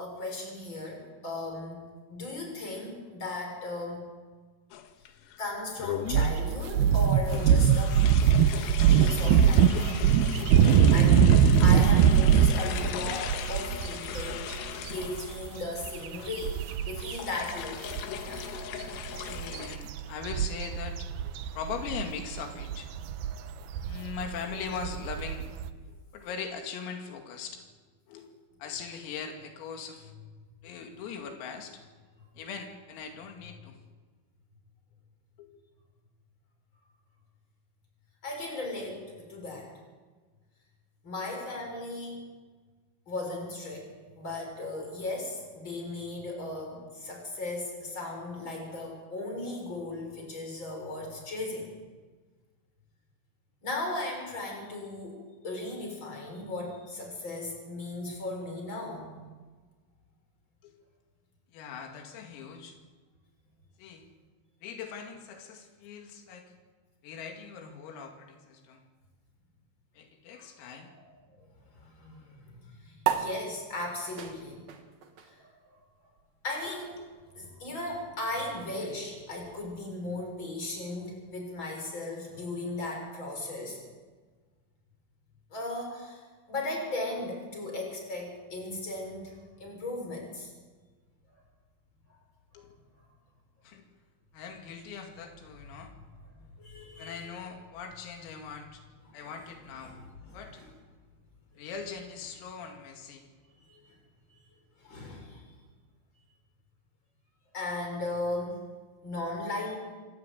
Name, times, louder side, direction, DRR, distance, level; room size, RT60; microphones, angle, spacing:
voice 1, 0.0-1.8 2.1-4.1 5.4-8.0 8.9-10.0 10.7-18.4 38.2-39.7 41.0-42.2 43.1-51.7 53.6-59.1 70.3-71.0 71.4-71.5 71.7-74.6 75.2-75.8 76.4-83.8 85.5-90.5 96.6-97.3 99.1-99.3 99.8-100.0 100.3-100.7 103.6-104.0 104.3-104.4 104.8-105.4 107.5-108.6 109.0-109.8, left 2 dB, 20° left, 1 dB, 7.1 m, -37 dB
sound 1, 4.7-5.4 5.8-6.5 7.3-19.8, left 9 dB, 70° left, 3.1 m, -38 dB
sound 2, 6.1-17.2 17.4-17.6 17.9-25.7, right 8 dB, 85° right, 2.1 m, -23 dB
voice 2, 19.3-22.9 23.8-25.5 25.9-27.6 28.1-30.1 30.6-31.8 32.4-33.8 35.4-35.5 60.6-60.7 61.5-62.8 63.8-64.1 64.6-66.5 67.0-68.8 70.0-70.9 77.0-77.1 92.5-92.7 93.6-93.8 94.3-95.9 97.0-98.8 99.1-99.9 100.3-100.6 101.6-103.3, left 6 dB, 85° left, 4 dB, 4.9 m, -41 dB
sound 3, 73.0-79.8, right 9 dB, 50° right, 2.3 m, -38 dB
26.0 x 17.0 x 9.2 m, 1.4 s
omnidirectional pair, 5.9 m